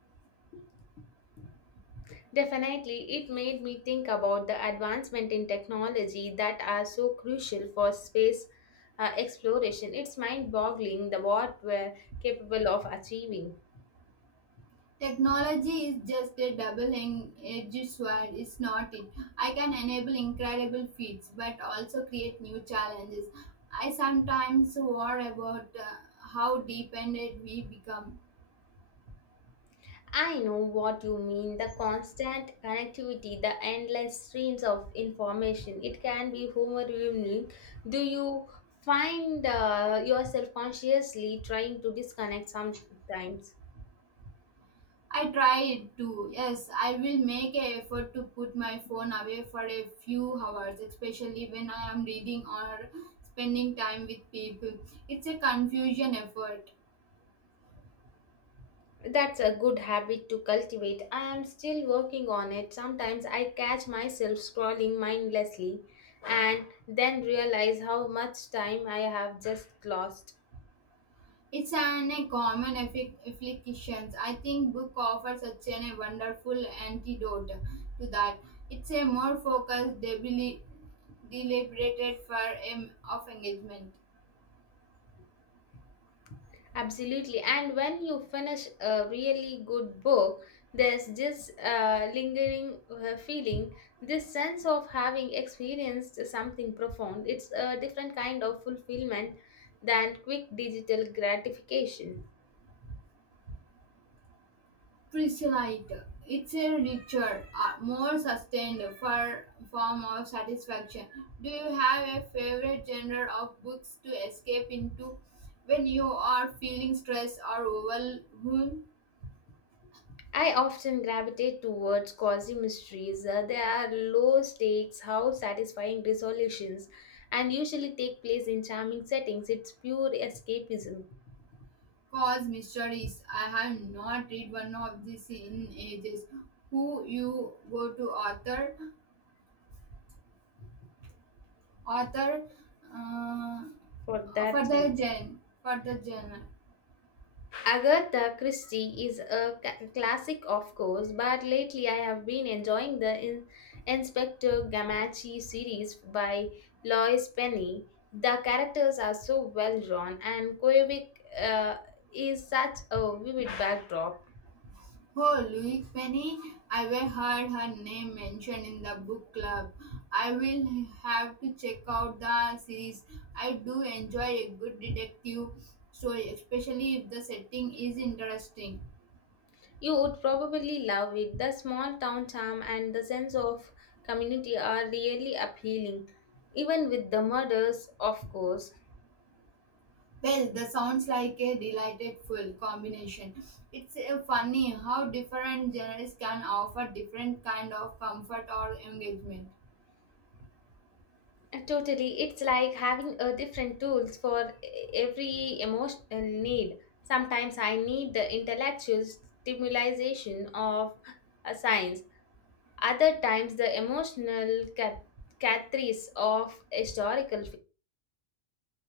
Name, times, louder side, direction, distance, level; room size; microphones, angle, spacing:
voice 1, 2.1-8.4 9.0-13.5 29.8-38.6 38.9-42.8 43.1-43.4 59.0-70.2 86.7-102.2 120.3-131.0 144.1-144.8 147.5-156.5 156.8-157.8 158.1-161.8 162.1-164.2 179.8-183.7 184.1-186.1 186.5-188.7 201.5-206.7 207.1-209.2 209.5-211.1 211.4-212.0 212.8-215.0 215.4-217.6, left 7 dB, 75° left, 0.8 m, -30 dB
voice 2, 15.0-23.4 23.7-28.2 45.1-50.7 51.0-53.0 53.4-54.8 55.1-56.6 71.5-78.3 78.9-80.5 81.2-83.9 105.1-109.4 109.7-113.8 114.0-115.1 115.7-118.8 132.1-136.4 136.7-138.9 141.9-142.4 142.8-143.7 144.3-145.4 145.6-146.4 165.2-173.0 173.3-175.5 176.0-178.7 190.2-193.3 193.7-199.5, right 4 dB, 70° right, 0.8 m, -32 dB
2.2 x 2.0 x 2.7 m
omnidirectional pair, 1.2 m